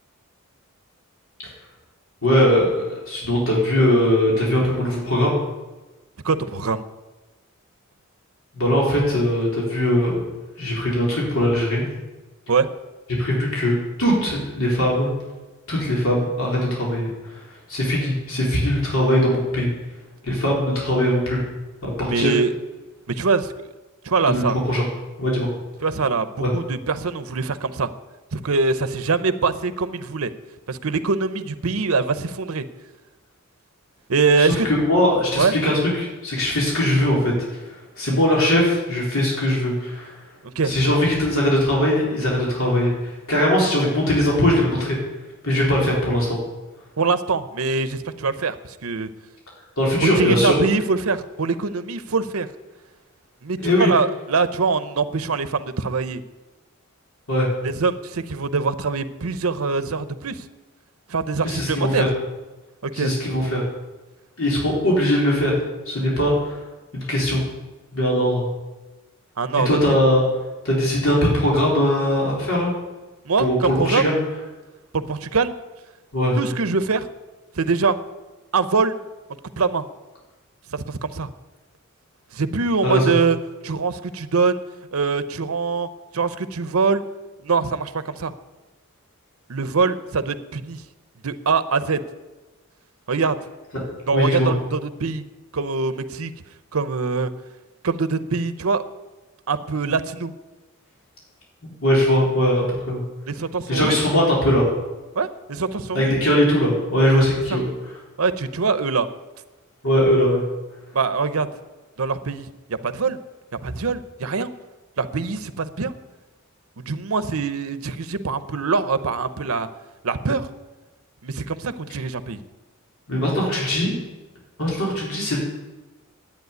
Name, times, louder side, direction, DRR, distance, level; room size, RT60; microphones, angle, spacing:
voice 1, 2.2-5.4 8.6-10.2 10.6-11.9 13.2-15.1 15.7-17.4 17.7-19.7 20.2-21.4 21.8-22.4 24.3-24.4 24.7-24.8 25.2-25.5 26.4-26.5 34.4-37.6 38.0-40.1 40.6-45.0 45.4-46.4 49.8-50.5 53.6-53.9 57.3-57.5 61.4-62.1 62.9-63.6 64.4-65.6 65.9-66.6 66.9-67.4 67.9-68.5 69.7-70.3 70.6-72.7 73.4-74.2 76.1-76.4 82.8-83.1 94.1-94.5 101.8-103.0 103.7-104.7 105.9-107.7 109.8-110.4 123.1-124.0 124.6-125.4, left 1 dB, 70° left, -4 dB, 4.0 m, -20 dB
voice 2, 6.2-6.8 12.5-12.7 22.0-22.5 23.1-23.5 24.0-24.6 25.8-27.9 28.3-30.3 30.7-32.6 34.1-34.7 35.3-35.5 40.4-40.7 47.0-49.1 50.0-52.5 53.4-56.2 57.6-60.5 61.1-62.1 62.8-63.1 69.4-69.9 73.3-74.1 74.9-75.5 76.4-77.1 77.6-78.0 78.5-79.0 79.6-79.8 80.7-81.3 82.3-83.4 83.6-84.6 84.9-85.9 86.1-87.0 87.4-88.3 89.5-90.8 91.2-92.0 93.1-93.4 94.1-95.2 95.5-96.3 96.7-97.3 97.8-98.8 99.5-100.3 103.3-103.9 105.1-106.1 107.5-107.6 108.2-109.1 110.9-111.5 112.0-112.5 112.8-113.2 113.6-114.5 115.0-115.9 116.8-119.7 120.0-120.5 121.2-122.4, right 4 dB, 85° right, 12 dB, 0.8 m, -23 dB
10.5 x 8.7 x 9.5 m, 1.1 s
head